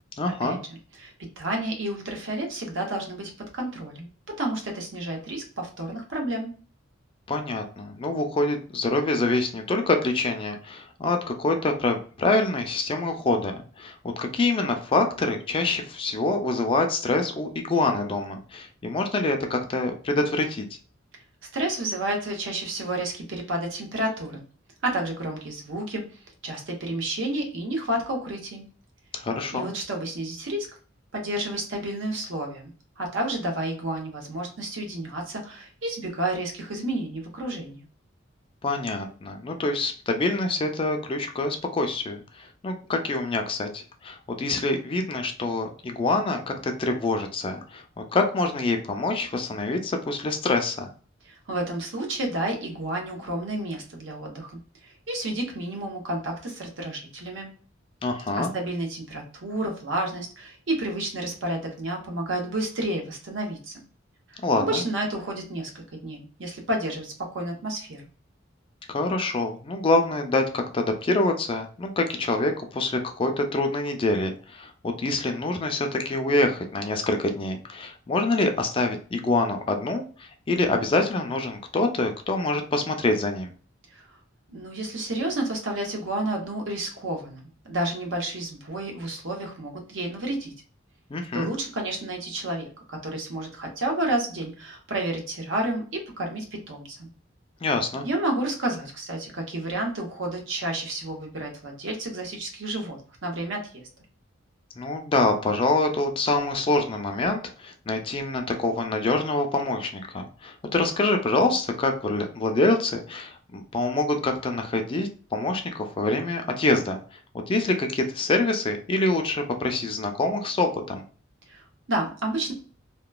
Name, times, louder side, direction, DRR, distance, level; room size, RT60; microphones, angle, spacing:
voice 1, 0.2-0.6 7.3-20.6 29.1-29.7 38.6-50.9 58.0-58.5 64.4-64.8 68.9-83.5 91.1-91.5 97.6-98.1 104.8-117.2 117.5-121.0, left 2 dB, 25° left, 5 dB, 0.4 m, -26 dB
voice 2, 1.0-4.1 4.4-6.5 21.5-24.4 24.8-28.6 29.5-30.7 31.1-37.8 51.2-57.5 58.4-63.8 64.3-68.0 83.9-84.1 84.5-90.5 91.3-97.1 98.0-103.9 121.5-122.5, right 1 dB, 70° right, 1 dB, 0.9 m, -30 dB
2.9 x 2.1 x 2.2 m, 0.40 s
head